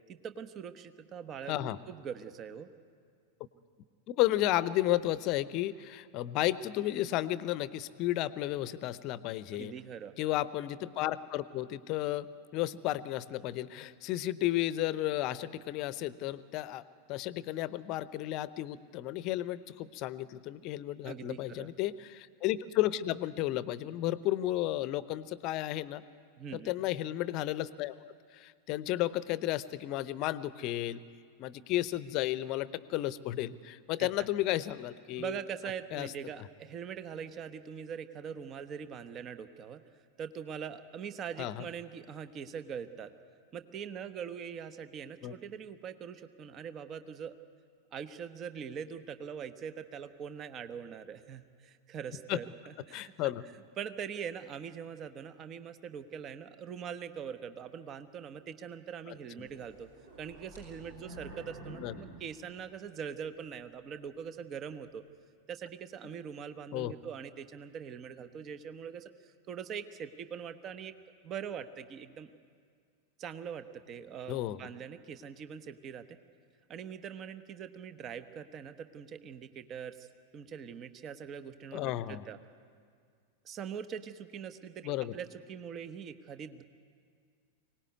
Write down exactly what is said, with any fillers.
तिथं पण सुरक्षितता हां, बाळगणं हां. खूप गरजेचं आहे हो. खूपच म्हणजे अगदी महत्त्वाचं आहे, की अ, बाईकचं तुम्ही जे सांगितलं ना, की स्पीड आपला व्यवस्थित असला पाहिजे अगदी खरं. किंवा आपण जिथे पार्क करतो तिथं व्यवस्थित पार्किंग असलं पाहिजे. सी-सी-टी-व्ही जर अ, अशा ठिकाणी असेल, तर त्या अ, तशा ठिकाणी आपण पार्क केलेले अतिउत्तम आणि हेल्मेटचं खूप सांगितलं तुम्ही, की हेल्मेट घातलं अगदी पाहिजे आणि खरं. ते ते देखील सुरक्षित आपण ठेवलं पाहिजे. पण भरपूर मु लोकांचं काय आहे ना, तर हं. त्यांना हेल्मेट घालायलाच नाही आवडत. त्यांच्या डोक्यात काहीतरी असतं, की माझी मान दुखेल, माझी केसच जाईल, मला टक्कलच पडेल. मग त्यांना तुम्ही काय सांगाल, बघा की कसं आहे असं काय माहिती आहे असतं का, का? हेल्मेट घालायच्या आधी तुम्ही जर एखादा रुमाल जरी बांधला ना डोक्यावर, तर तुम्हाला मी साहजिक हां, हां. म्हणेन की हां, केस गळतात. मग ते न गळू नये यासाठी आहे ना, हं. छोटे तरी उपाय करू शकतो ना. अरे बाबा, तुझं आयुष्यात जर लिहिलंय तू टकलं व्हायचंय, तर त्याला कोण नाही अडवणार आहे. खरंच तर. हो ना. पण तरी आहे ना, आम्ही जेव्हा जातो ना, आम्ही मस्त डोक्याला आहे ना, रुमालने कव्हर करतो. आपण बांधतो ना, मग त्याच्यानंतर आम्ही अच्छा. हेल्मेट घालतो. कारण की कसं हेल्मेट जो सरकत असतो ना, तर मग बरं. केसांना कसं जळजळ पण नाही होत. आपलं डोकं कसं गरम होतो. त्यासाठी कसं आम्ही रुमाल बांधून हो, घेतो हो. आणि त्याच्यानंतर हेल्मेट घालतो. ज्याच्यामुळे कसं थोडंसं एक सेफ्टी पण वाटतं आणि एक बरं वाटतं, की एकदम चांगलं वाटतं ते अ, हो, हो. बांधल्याने केसांची पण सेफ्टी राहते. आणि मी तर म्हणेन, की जर तुम्ही ड्राईव्ह करताय ना, तर तुमच्या इंडिकेटर्स, तुमच्या लिमिट्स ह्या सगळ्या गोष्टींवर हां, लक्ष हां. द्या. समोरच्याची चुकी नसली तरी बरोबर आपल्या आहे. चुकीमुळेही एखादी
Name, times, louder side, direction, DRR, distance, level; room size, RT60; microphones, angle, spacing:
voice 1, 0.1-2.7 9.5-10.2 21.0-21.7 26.4-26.7 34.0-34.1 35.2-39.8 40.2-43.1 43.5-47.3 47.9-53.1 53.8-59.9 60.2-65.0 65.5-70.9 71.2-72.3 73.2-76.2 76.7-80.1 80.3-82.4 83.4-86.6, right 7 dB, 30° right, 11 dB, 1.1 m, -42 dB
voice 2, 1.5-1.8 4.1-9.7 10.2-12.3 12.5-16.8 17.1-26.0 26.5-27.9 28.3-31.0 31.4-35.4 35.9-36.1 41.4-41.6 45.2-45.3 52.3-52.4 52.9-53.4 59.4-59.5 61.8-62.0 66.7-66.9 74.3-74.6 81.7-82.2 84.8-85.1, left 15 dB, 40° left, 17 dB, 0.8 m, -33 dB
sound 1, 59.4-63.1 63.6-63.7 64.3-64.4, right 1 dB, 70° right, 7.8 m, -50 dB
24.0 x 18.5 x 9.5 m, 2.1 s
figure-of-eight pair, 90°, 0 cm